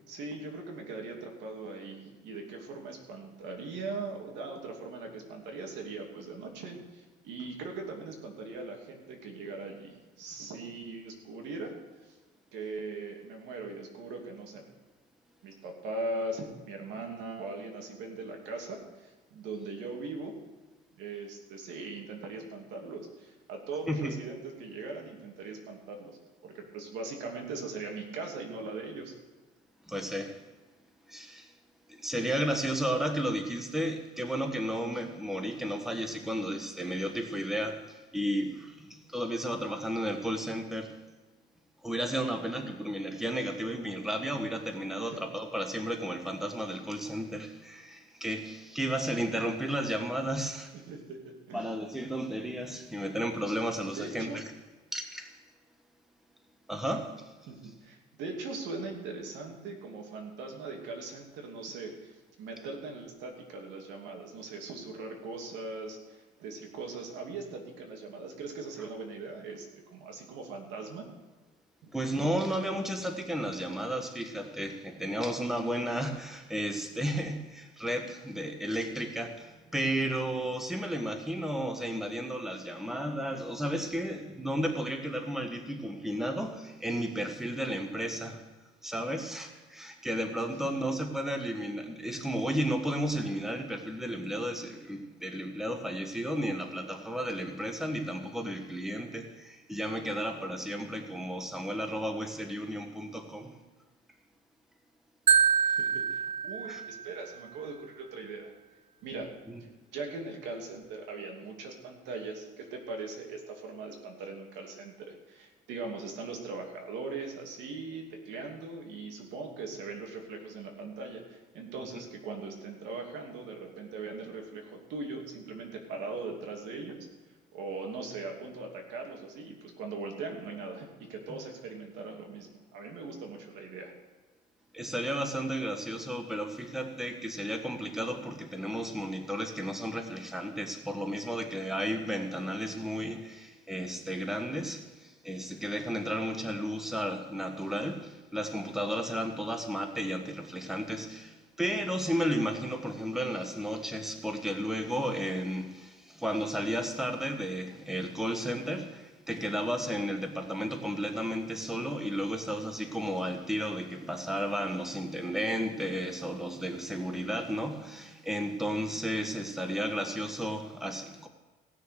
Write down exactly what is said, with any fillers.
Sí, yo creo que me quedaría atrapado ahí. ¿Y de qué forma espantaría? O la otra forma en la que espantaría sería pues de noche. Y creo que también espantaría a la gente que llegara allí. Si descubriera que me muero y descubro que no sé, mis papás, mi hermana o alguien así vende la casa donde yo vivo, este, sí, intentaría espantarlos. A todos mis residentes que llegaran, intentaría espantarlos. Porque pues básicamente esa sería mi casa y no la de ellos. Pues sí. Sería gracioso ahora que lo dijiste. Qué bueno que no me morí, que no fallecí cuando este, me dio tifoidea y todavía estaba trabajando en el call center. Hubiera sido una pena que por mi energía negativa y mi rabia hubiera terminado atrapado para siempre como el fantasma del call center. Que, que iba a hacer interrumpir las llamadas para decir tonterías y meter en problemas a los agentes. Ajá. De hecho, suena interesante como fantasma de call center, no sé, meterte en la estática de las llamadas, no sé, susurrar cosas, decir cosas. ¿Había estática en las llamadas? ¿Crees que esa sería una buena idea? Este, como, así como fantasma. Pues no, no había mucha estática en las llamadas, fíjate. Teníamos una buena este, red de eléctrica, pero sí me lo imagino, o sea, invadiendo las llamadas. O ¿sabes qué? ¿Dónde podría quedar maldito y confinado? En mi perfil de la empresa, ¿sabes? Que de pronto no se puede eliminar. Es como, oye, no podemos eliminar el perfil del empleado, de ese, del empleado fallecido, ni en la plataforma de la empresa, ni tampoco del cliente. Y ya me quedara para siempre como samuel arroba western union punto com. Uy, espera, se me acaba de ocurrir otra idea. Mira, ya que en el call center habían muchas pantallas, ¿qué te parece esta forma de espantar en un call center? Digamos, están los trabajadores así, tecleando, y supongo que se ven los reflejos en la pantalla. Entonces, que cuando estén trabajando, de repente vean el reflejo tuyo, simplemente parado detrás de ellos, o no sé, a punto de atacarlos o así, y pues cuando voltean no hay nada, y que todos experimentaran lo mismo. A mí me gusta mucho la idea. Estaría bastante gracioso, pero fíjate que sería complicado porque tenemos monitores que no son reflejantes, por lo mismo de que hay ventanales muy este, grandes este, que dejan entrar mucha luz natural. Las computadoras eran todas mate y antirreflejantes, pero sí me lo imagino, por ejemplo, en las noches, porque luego en, cuando salías tarde del call center, te quedabas en el departamento completamente solo y luego estabas así como al tiro de que pasaban los intendentes o los de seguridad, ¿no? Entonces estaría gracioso así,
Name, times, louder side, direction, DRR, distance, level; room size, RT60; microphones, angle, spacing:
voice 1, 0.1-11.7 12.0-12.1 12.5-14.7 15.4-20.3 21.0-29.1 45.1-45.2 50.7-51.7 53.9-54.4 57.5-71.1 90.6-90.9 105.7-108.5 109.0-109.3 109.9-127.1 127.5-133.9, right 3 dB, 90° right, 2 dB, 2.7 m, -40 dB
voice 2, 29.9-30.4 31.1-31.5 31.9-41.0 41.8-50.7 51.5-54.4 54.9-55.4 56.7-57.2 71.9-88.4 88.8-103.6 106.7-106.8 109.5-109.6 121.9-122.0 134.7-171.3, equal, ahead, 5 dB, 1.4 m, -33 dB
Marimba xylophone, 105.3-107.3, right 7 dB, 35° right, 0.5 m, -26 dB
17.5 x 6.5 x 6.5 m, 1.3 s
cardioid pair, 125°, 18 cm